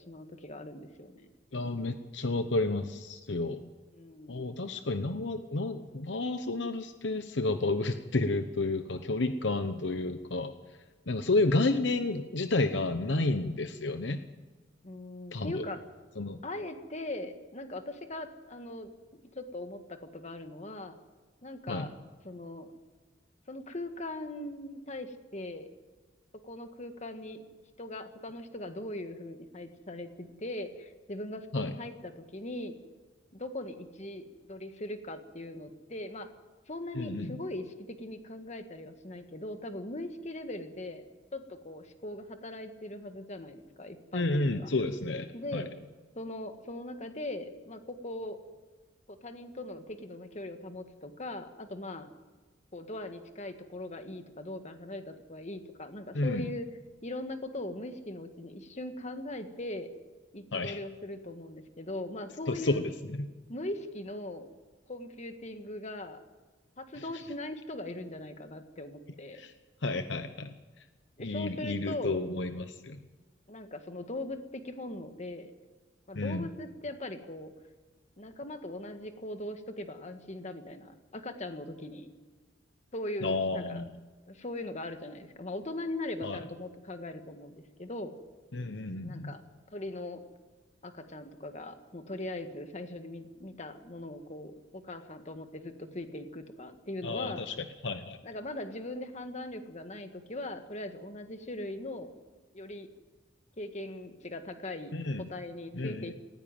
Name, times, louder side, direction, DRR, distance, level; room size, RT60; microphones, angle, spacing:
voice 1, 0.1-1.3 3.9-4.5 14.8-15.8 16.4-21.0 21.4-21.9 22.2-22.7 23.5-25.7 26.4-27.4 27.8-32.7 33.3-36.3 36.7-41.1 41.3-44.7 45.3-45.7 46.2-48.4 49.1-52.1 52.7-56.7 57.0-59.9 60.3-62.8 63.5-64.5 64.9-66.2 66.8-69.4 71.2-72.2 73.5-75.5 76.1-77.5 78.2-82.1 82.9-83.8 84.3-88.1 89.0-89.4 89.7-90.2 90.8-97.4 98.2-102.1 102.5-102.9 103.6-106.1, left 1 dB, 40° left, 7 dB, 1.7 m, -40 dB
voice 2, 1.5-3.6 4.3-10.5 11.1-14.2 15.3-15.6 16.2-16.4 21.7-21.9 31.5-31.7 36.9-37.4 44.1-45.7 56.1-56.5 60.5-60.8 62.5-62.8 63.1-63.3 69.3-69.5 69.8-70.5 71.2-73.0 76.2-76.5 83.2-83.9 86.2-86.4 88.5-89.3 97.0-97.5 97.8-98.2 104.9-105.3 105.7-106.1, left 2 dB, 70° left, 9 dB, 0.9 m, -31 dB
19.0 x 16.0 x 9.0 m, 1.3 s
head